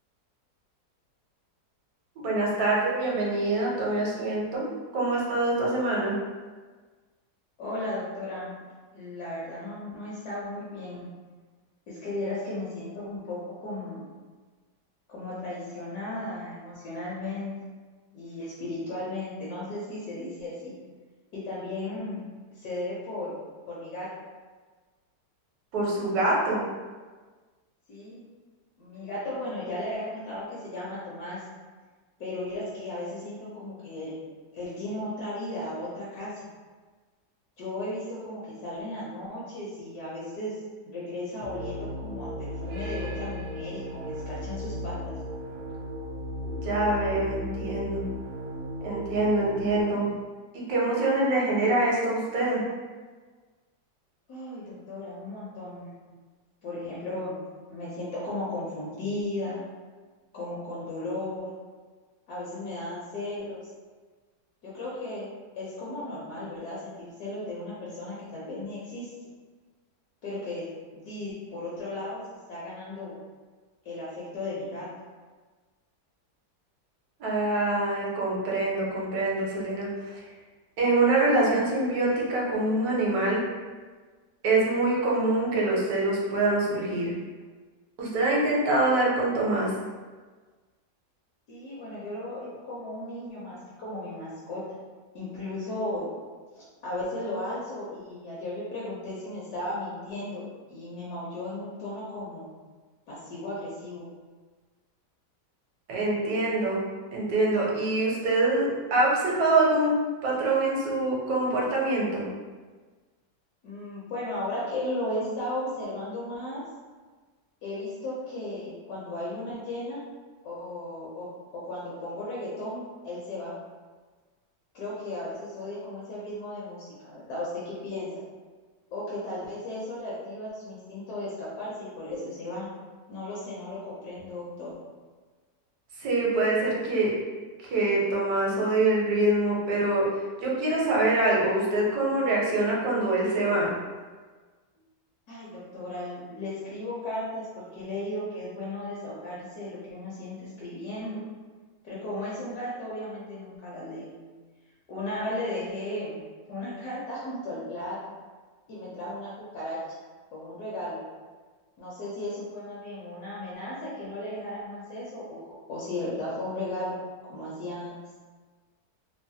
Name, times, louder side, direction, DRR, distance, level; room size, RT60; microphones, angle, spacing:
voice 1, 2.2-4.7 4.9-6.1 25.7-26.6 46.4-48.0 48.8-50.1 50.7-52.6 77.2-79.9 80.8-83.4 84.4-87.1 88.0-89.7 105.9-106.8 107.1-109.9 110.2-112.2 136.0-137.1 137.7-140.0 140.4-143.7, right 2 dB, 65° right, -4 dB, 1.1 m, -25 dB
voice 2, 7.6-8.6 8.9-11.1 11.9-14.1 15.1-17.5 18.1-20.8 21.3-22.2 22.5-23.4 23.7-24.1 27.9-28.2 28.8-31.4 32.2-34.1 34.5-36.4 37.6-40.6 40.9-45.1 54.3-55.9 56.6-57.4 57.7-59.6 60.3-61.5 62.3-63.7 64.6-65.3 65.6-69.1 70.2-70.6 70.9-72.2 72.5-73.1 73.8-74.1 74.3-74.9 91.5-94.6 95.1-96.1 96.5-100.4 100.7-102.5 103.1-104.1 113.6-116.7 117.6-120.0 120.4-121.3 121.5-123.5 124.7-128.1 128.9-132.7 133.1-134.7 145.3-151.2 151.8-154.1 154.9-156.2 156.5-158.0 158.7-159.8 160.3-161.0 161.8-166.9 167.3-168.0, left 1 dB, 70° left, -7 dB, 1.1 m, -35 dB
sound 1, 41.4-49.8, left 1 dB, 85° right, 0.4 m, -36 dB
3.1 x 2.0 x 2.6 m, 1.4 s
omnidirectional pair, 1.9 m